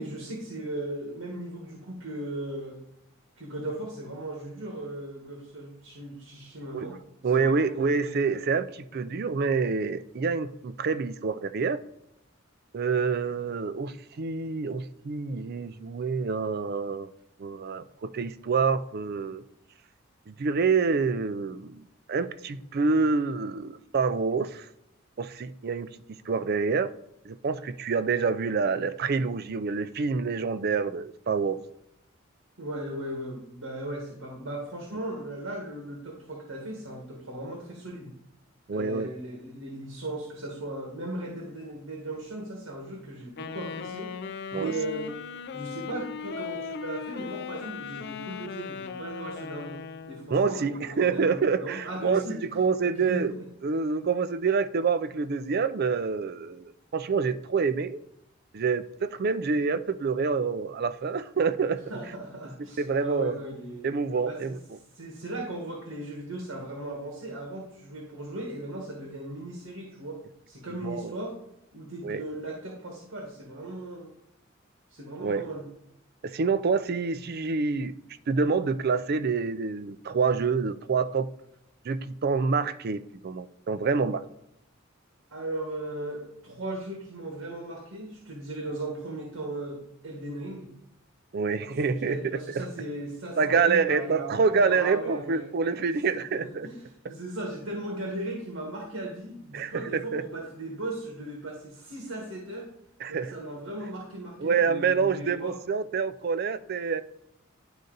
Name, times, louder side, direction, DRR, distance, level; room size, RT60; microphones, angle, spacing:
voice 1, 0.0-2.8 3.4-7.0 7.3-8.2 32.6-38.1 38.7-44.1 44.5-45.2 45.5-49.8 50.1-52.4 52.8-53.2 61.9-63.9 64.2-64.6 64.9-70.2 70.5-71.3 71.7-74.1 74.9-75.7 85.3-90.7 91.8-95.5 96.1-102.7 103.1-105.6, right 1 dB, 85° right, -1 dB, 1.6 m, -37 dB
voice 2, 7.2-11.8 12.7-17.1 17.4-19.4 20.3-24.7 25.2-25.9 26.3-26.9 27.2-31.6 38.7-39.1 44.5-44.7 50.3-53.3 53.6-58.0 58.5-61.8 62.8-63.4 63.8-64.6 70.8-71.2 72.0-72.2 75.2-75.4 76.2-77.9 78.3-81.3 81.8-84.2 91.3-92.2 93.4-96.7 99.5-100.2 103.0-103.3 104.4-107.0, right 5 dB, 50° right, 14 dB, 0.4 m, -27 dB
Wind instrument woodwind instrument, 43.4-50.3, left 6 dB, 55° left, 0.4 m, -38 dB
11.0 x 3.9 x 3.9 m, 0.79 s
head